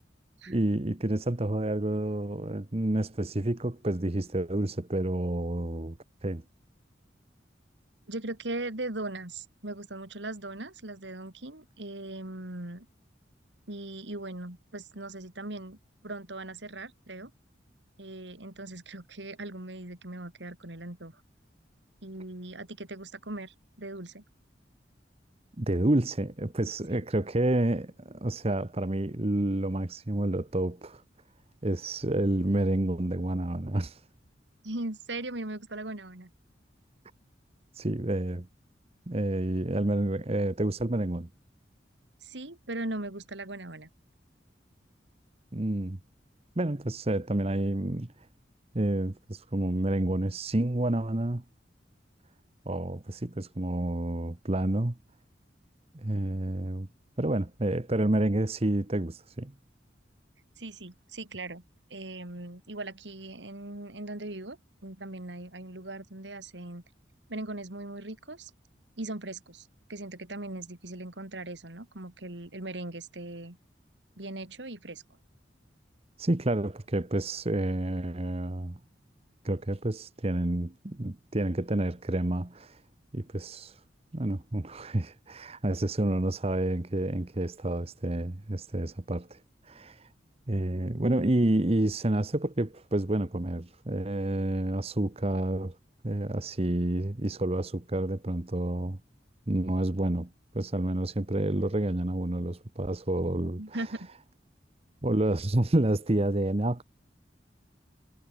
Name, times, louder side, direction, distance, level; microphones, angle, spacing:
voice 1, 0.5-6.4 25.6-31.0 31.6-34.0 37.7-38.5 39.1-41.3 45.5-46.0 46.6-48.1 48.7-51.4 52.6-55.0 55.9-56.9 57.2-59.5 76.2-78.8 79.4-82.8 83.1-83.8 84.1-89.4 89.7-90.1 90.5-95.8 96.0-99.0 99.5-100.3 100.5-103.8 105.0-106.8, right 1 dB, 35° right, 1.0 m, -29 dB
voice 2, 8.1-12.9 13.7-15.8 16.0-17.3 18.0-21.2 22.0-24.2 26.9-27.0 34.6-36.3 42.2-43.9 60.6-61.6 61.9-66.8 67.3-68.5 69.0-73.6 74.2-75.0 103.6-104.1, right 2 dB, 80° right, 3.0 m, -39 dB
head